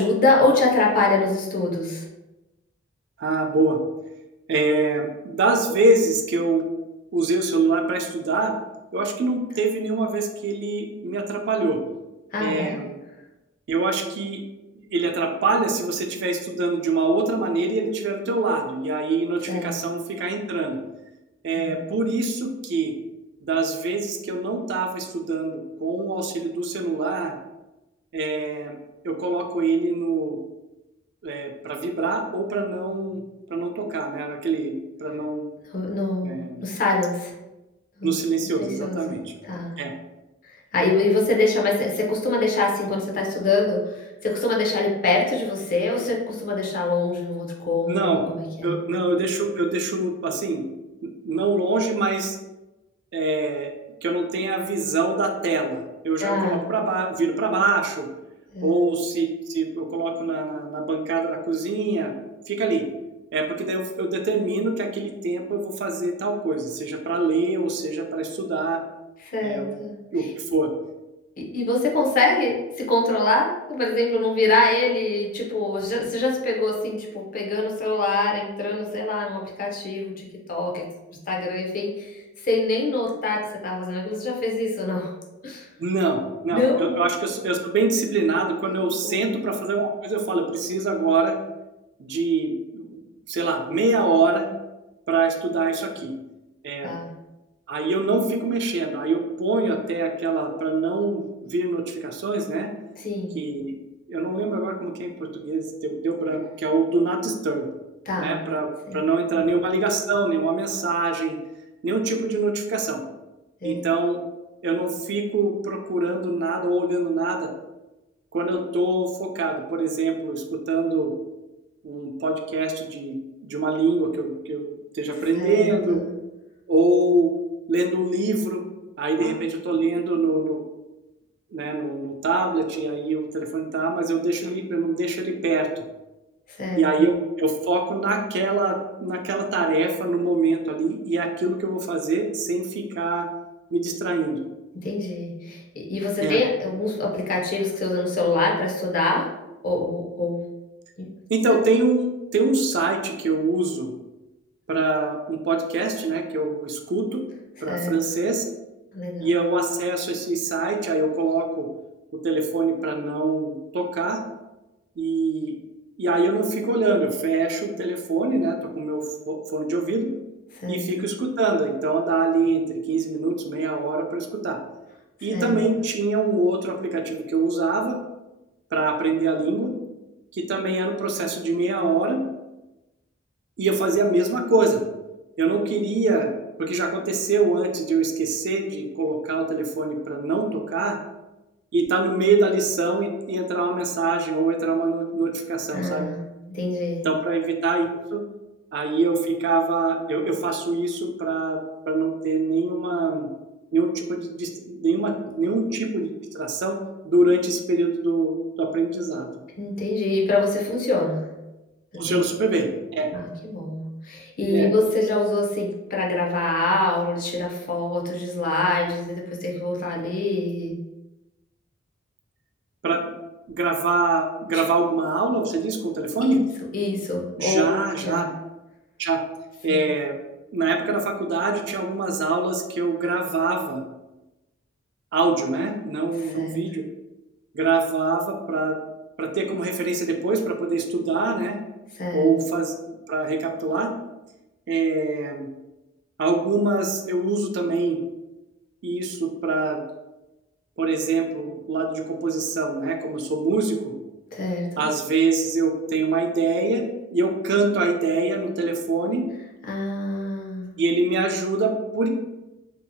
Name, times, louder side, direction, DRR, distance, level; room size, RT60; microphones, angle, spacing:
voice 1, 0.0-2.0 12.3-12.8 19.5-19.7 21.6-21.8 35.7-37.3 38.0-38.1 38.6-39.1 39.4-39.7 40.7-48.7 56.2-56.6 58.5-58.8 69.2-69.9 71.4-80.9 81.3-85.1 85.4-85.7 86.5-87.0 88.9-89.3 96.8-97.1 103.0-103.3 108.1-108.3 108.9-109.0 109.3-109.5 113.6-113.9 125.4-126.0 129.2-129.4 136.5-137.1 144.8-149.3 149.6-150.4 151.0-151.1 157.7-157.9 158.9-159.3 170.6-171.1 175.3-175.6 195.7-196.2 196.5-197.0 209.6-211.2 211.9-212.3 213.1-220.7 224.5-224.6 226.2-226.4 226.7-227.7 228.0-228.2 229.7-229.8 236.2-236.6 242.0-242.3 254.3-254.9 259.7-260.7, left 2 dB, 40° left, -1 dB, 0.5 m, -24 dB
voice 2, 3.2-3.8 4.5-6.7 7.1-8.5 8.9-11.8 12.4-12.9 13.7-14.4 14.7-20.8 21.4-22.9 23.4-27.4 28.1-28.8 29.0-30.4 31.2-33.2 33.5-35.5 36.2-36.6 38.0-39.2 39.8-39.9 47.9-48.2 48.6-50.6 51.0-52.4 53.1-53.7 54.0-58.1 58.6-62.1 62.5-62.8 63.3-68.8 69.4-69.8 70.1-70.7 85.8-91.3 92.0-93.0 93.3-94.5 95.1-96.1 96.6-96.9 97.7-102.7 103.3-103.7 104.1-107.7 108.2-108.7 108.9-111.4 111.8-113.0 113.6-114.2 114.6-117.5 118.3-121.1 121.8-123.2 123.4-126.0 126.7-127.3 127.7-128.6 129.0-130.6 131.5-135.7 136.8-143.3 143.7-144.4 146.2-146.4 151.3-153.9 154.7-157.2 157.6-158.4 159.2-161.7 162.2-164.2 165.0-165.6 166.0-170.1 170.7-174.6 175.2-178.0 178.7-179.7 180.3-182.2 183.6-184.8 185.4-186.3 186.6-191.0 191.7-196.1 197.0-198.2 198.7-201.6 201.9-203.3 203.7-206.8 207.0-209.3 212.0-213.1 214.5-214.7 222.8-223.1 223.5-226.4 227.4-228.3 229.0-229.2 229.6-230.2 230.5-233.8 235.1-236.8 237.5-238.8 239.2-241.6 242.1-243.9 244.7-245.5 246.2-248.0 248.8-249.8 250.8-253.9 254.8-256.8 257.1-259.3 260.8-262.1, right 3 dB, 55° right, 4 dB, 0.3 m, -24 dB
2.7 x 2.3 x 2.6 m, 1.0 s
head